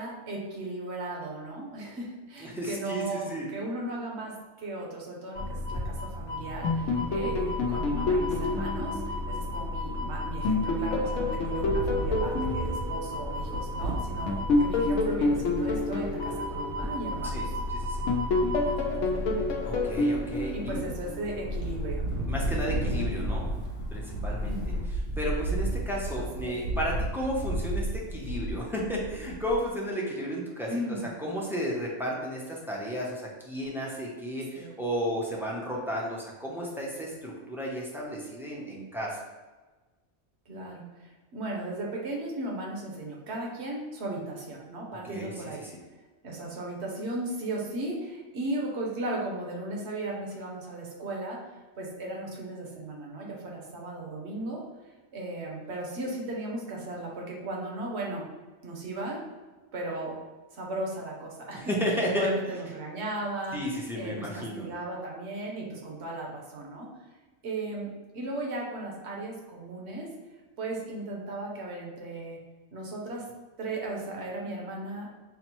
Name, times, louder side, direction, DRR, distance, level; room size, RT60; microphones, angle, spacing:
voice 1, 0.0-17.5 19.2-19.5 20.5-22.0 24.5-24.8 26.1-26.5 30.7-31.1 34.5-34.7 40.5-45.6 46.2-51.4 51.7-54.6 55.1-58.2 58.6-59.2 59.7-60.2 60.5-61.7 62.2-63.6 63.9-66.9 67.4-70.1 70.6-72.4 72.7-73.2 73.6-75.1, right 2 dB, 70° right, -1 dB, 1.1 m, -36 dB
voice 2, 2.4-3.5 17.3-17.4 17.7-18.0 19.6-20.7 22.3-24.6 25.2-30.7 31.2-39.2 45.0-45.3 45.6-45.7 61.5-62.3 63.5-64.6, equal, 5° right, -4 dB, 0.4 m, -33 dB
sound 1, 5.3-24.9, left 1 dB, 50° left, 0.9 m, -35 dB
sound 2, 6.6-10.0 10.4-13.7 14.3-17.6 18.1-21.3, left 2 dB, 90° left, 0.9 m, -29 dB
Wind, 11.4-14.5 15.0-15.1 15.3-15.7 17.1-17.7 18.2-18.7 19.1-20.2 20.7-21.1 21.4-29.7, right 1 dB, 90° right, 0.9 m, -33 dB
5.7 x 2.1 x 2.9 m, 1.3 s
omnidirectional pair, 1.2 m